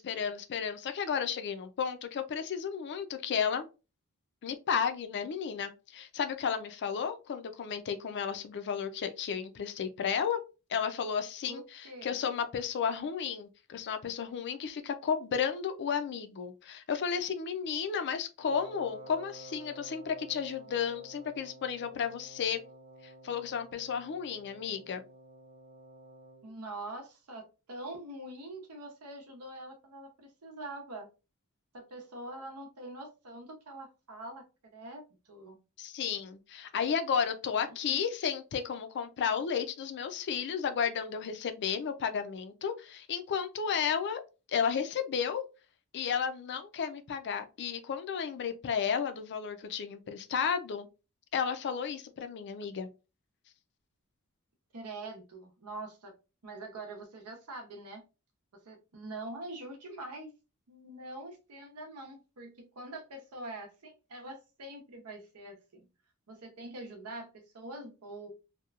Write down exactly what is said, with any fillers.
esperando, esperando. Só que agora eu cheguei num ponto que eu preciso muito que ela me pague, né, menina? Sabe o que ela me falou quando eu comentei com ela sobre o valor que, que eu emprestei pra ela? Ela falou assim O que eu quê? sou uma pessoa ruim, que eu sou uma pessoa ruim que fica cobrando o amigo. Eu falei assim, menina, mas como? Como assim? Eu tô sempre aqui te ajudando, sempre aqui disponível pra você. Falou que eu sou uma pessoa ruim, amiga. Nossa, tão ruim que você ajudou ela quando ela precisava. Essa pessoa, ela não tem noção do que ela fala, credo. Sim. Aí agora eu tô aqui sem ter como comprar o leite dos meus filhos, aguardando eu receber meu pagamento, enquanto ela, ela recebeu e ela não quer me pagar. E quando eu lembrei pra ela do valor que eu tinha emprestado, ela falou isso pra mim, amiga. Credo. Nossa, mas agora você já sabe, né? Você não ajude mais. Não estenda a mão, porque quando a pessoa é assim, ela sempre vai ser assim. Você tem que ajudar pessoas boas.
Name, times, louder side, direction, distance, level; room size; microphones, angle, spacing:
voice 1, 0.0-3.7 4.4-10.4 10.7-22.6 23.0-25.0 35.8-44.2 44.5-45.4 45.9-50.9 51.3-52.9, left 7 dB, 50° left, 0.4 m, -33 dB
voice 2, 11.4-12.2 26.4-31.1 31.7-34.4 34.7-35.6 37.9-38.0 54.7-56.1 56.4-58.0 58.5-60.3 60.7-65.9 66.3-68.3, right 2 dB, 90° right, 0.8 m, -44 dB
Wind instrument woodwind instrument, 18.4-26.5, right 2 dB, 30° right, 0.3 m, -51 dB
2.8 x 2.2 x 2.4 m
head